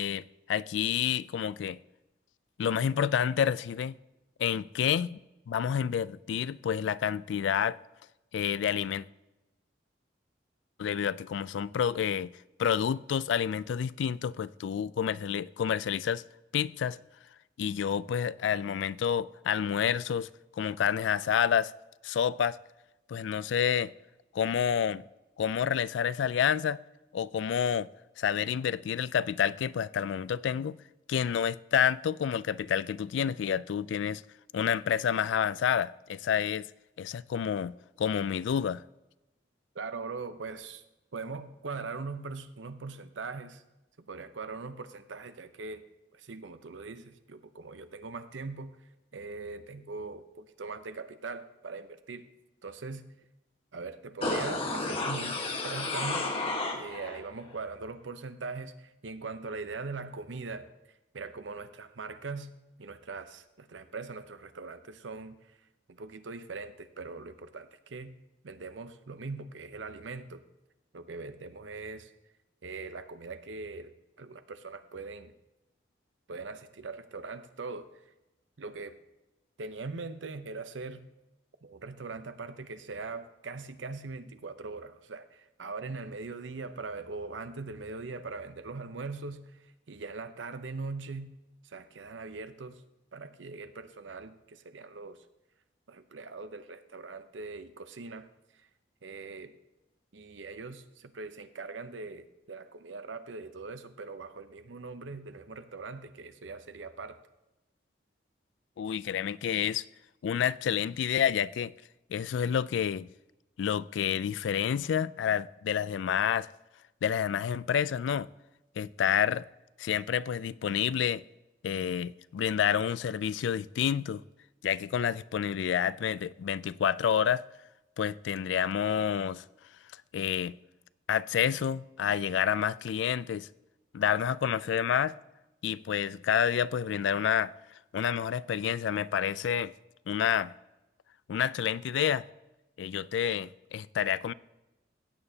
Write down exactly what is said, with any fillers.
Eh, aquí como que lo más importante reside en qué vamos a invertir pues la cantidad eh, de alimentos, debido a que como son pro- eh, productos, alimentos distintos, pues tú comerciali- comercializas pizzas y yo pues al momento almuerzos como carnes asadas, sopas, pues no sé cómo, cómo realizar esa alianza o cómo saber invertir el capital que pues hasta el momento tengo, que no es tanto como el capital que tú tienes, que ya tú tienes una empresa más avanzada. Esa es, esa es como, como mi duda. Claro, bro, pues podemos cuadrar unos, pers- unos porcentajes, se podrían cuadrar unos porcentajes ya que, pues sí, como tú lo dices, yo como yo tengo más tiempo, eh, tengo un poquito más de capital para invertir. Entonces, a ver, te podría hacer como unas tres cuentas, eh, ahí vamos cuadrando los porcentajes. Y en cuanto a la idea de la comida, mira, como nuestras marcas y nuestras, nuestras empresas, nuestros restaurantes son un poquito diferentes, pero lo importante es que vendemos lo mismo, que es el alimento. Lo que vendemos es eh, la comida que algunas personas pueden, pueden asistir al restaurante, todo. Lo que tenía en mente era hacer como un restaurante aparte que sea casi, casi veinticuatro horas. O sea, abren al mediodía para, ve- o antes del mediodía para vender los almuerzos y ya en la tarde, noche, o sea, quedan abiertos para que llegue el personal, que serían los, los empleados del restaurante y cocina. eh, y ellos se, pre- se encargan de, de la comida rápida y de todo eso, pero bajo el mismo nombre del mismo restaurante, que eso ya sería aparte. Uy, créeme que es una excelente idea, ya que eso es lo que, lo que diferencia a la- de las demás, de las demás empresas, ¿no? Estar siempre pues disponible, eh, brindar un servicio distinto, ya que con la disponibilidad de veinticuatro horas, pues tendríamos eh, acceso a llegar a más clientes, darnos a conocer más y pues cada día pues brindar una, una mejor experiencia. Me parece una, una excelente idea. Eh, yo te estaría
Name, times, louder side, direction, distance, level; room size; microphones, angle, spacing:
voice 1, 0.0-1.8 2.6-3.9 4.4-5.2 5.5-7.8 8.3-9.0 10.8-12.3 12.6-16.2 16.5-17.0 17.6-20.3 20.6-21.7 22.0-22.6 23.1-23.9 24.3-25.0 25.4-26.8 27.1-27.9 28.2-30.8 31.1-34.2 34.5-36.7 37.0-38.8 108.8-109.8 110.2-111.7 112.1-113.1 113.6-116.5 117.0-118.3 118.8-119.4 119.8-121.2 121.6-124.2 124.6-127.4 128.0-129.4 130.1-130.5 131.1-133.5 133.9-135.1 135.6-137.5 137.9-139.7 140.1-140.5 141.3-142.2 142.8-144.3, left 8 dB, 80° left, 0.3 m, -29 dB
voice 2, 39.7-40.8 41.1-43.6 44.1-45.8 46.1-48.7 49.1-52.3 52.6-53.0 53.7-56.3 56.7-60.7 61.1-62.5 62.8-65.4 65.9-68.1 68.4-70.4 70.9-72.1 72.6-73.9 74.2-75.3 76.3-77.9 78.6-79.0 79.6-81.0 81.6-89.4 89.9-91.3 91.6-92.8 93.1-95.2 95.9-98.3 99.0-99.5 100.1-107.2, right 4 dB, 90° right, 0.7 m, -41 dB
sound 1, 54.2-57.2 57.5-57.6, left 2 dB, 30° left, 1.3 m, -32 dB
16.0 x 8.8 x 2.8 m
head